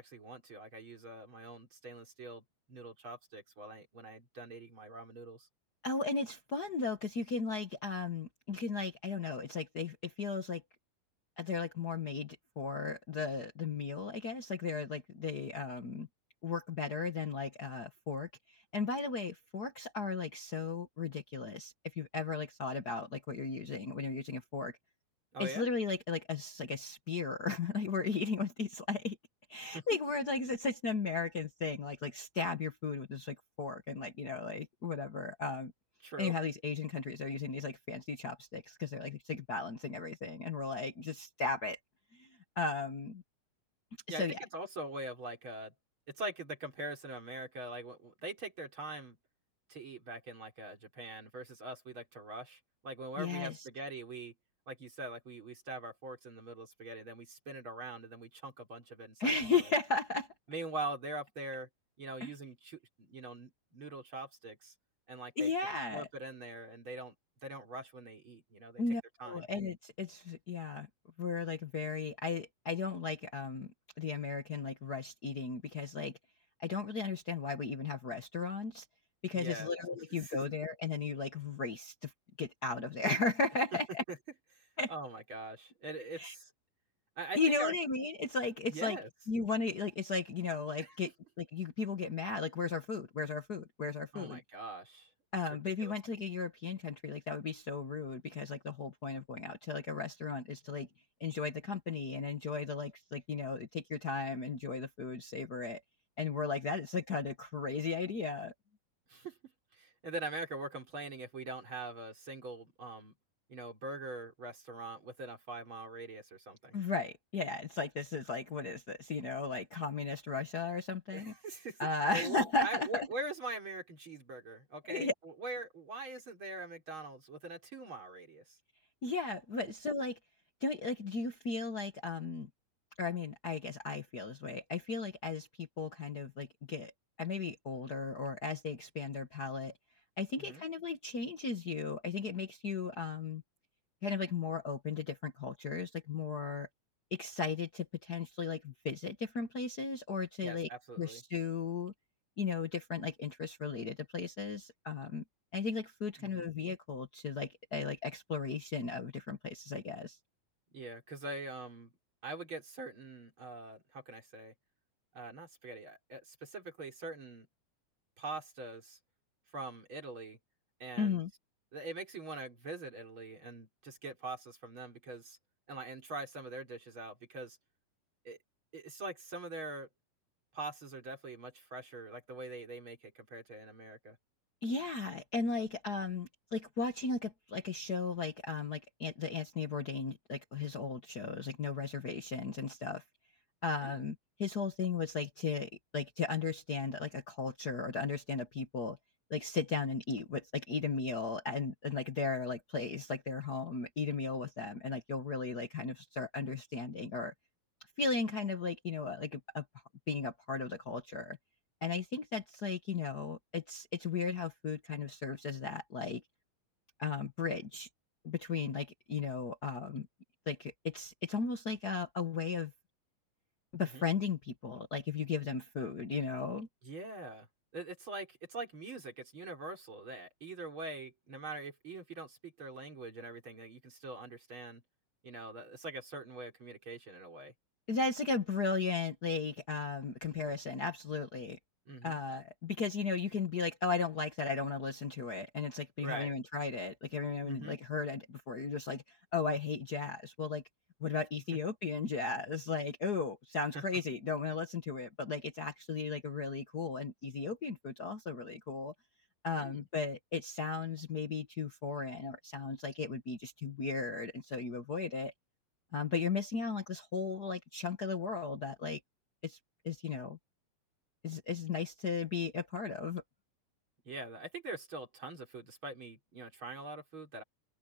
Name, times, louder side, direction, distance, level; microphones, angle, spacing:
voice 1, 0.0-2.4 2.7-5.5 25.3-25.7 29.6-29.9 36.0-36.4 44.1-45.7 46.1-49.2 49.7-54.3 54.7-59.6 60.5-61.7 62.0-64.7 65.1-65.5 65.9-67.1 67.4-68.8 69.2-69.5 79.3-80.4 84.1-84.2 84.5-84.6 84.9-86.5 87.2-87.7 88.7-89.1 90.8-91.0 94.1-95.1 95.5-95.9 109.1-113.1 113.5-116.8 121.1-121.9 122.1-128.6 140.4-140.6 150.4-151.2 156.2-156.5 160.7-161.9 162.2-164.5 165.1-167.5 168.2-169.0 169.5-170.4 170.8-171.2 171.7-175.4 175.7-177.6 178.2-178.4 178.7-179.9 180.5-184.2 193.8-194.1 223.8-224.1 226.8-227.5 227.7-234.8 235.2-237.5 241.9-242.2 246.0-246.4 247.4-247.8 253.7-253.8 259.6-259.9 274.0-277.4, right 2 dB, 35° right, 4.5 m, -43 dB
voice 2, 5.8-10.6 11.4-16.1 16.4-24.8 25.4-29.2 29.5-35.7 36.2-41.8 42.1-43.2 44.1-44.4 53.2-53.5 59.2-60.3 62.2-62.3 65.4-66.1 68.8-70.9 71.2-73.7 74.0-76.1 76.6-78.8 79.2-82.1 82.4-84.0 84.8-84.9 86.2-86.3 87.3-89.0 89.3-91.1 91.4-94.4 95.3-100.9 101.2-105.8 106.2-108.5 116.7-121.3 121.8-123.1 124.9-125.1 129.0-130.2 130.6-132.5 133.0-136.9 137.2-139.7 140.2-143.4 144.0-146.7 147.1-150.7 151.0-151.9 152.4-155.2 155.5-160.2 171.0-171.3 184.6-193.0 193.6-199.0 199.3-207.3 208.0-209.6 210.1-211.4 211.8-216.2 217.0-217.9 218.2-220.1 220.5-222.7 223.7-226.7 237.9-241.6 242.0-250.6 251.0-258.9 259.4-265.3 265.9-269.0 269.4-269.6 269.8-270.4 271.2-273.2, left 4 dB, 75° left, 0.9 m, -36 dB
omnidirectional pair, 4.0 m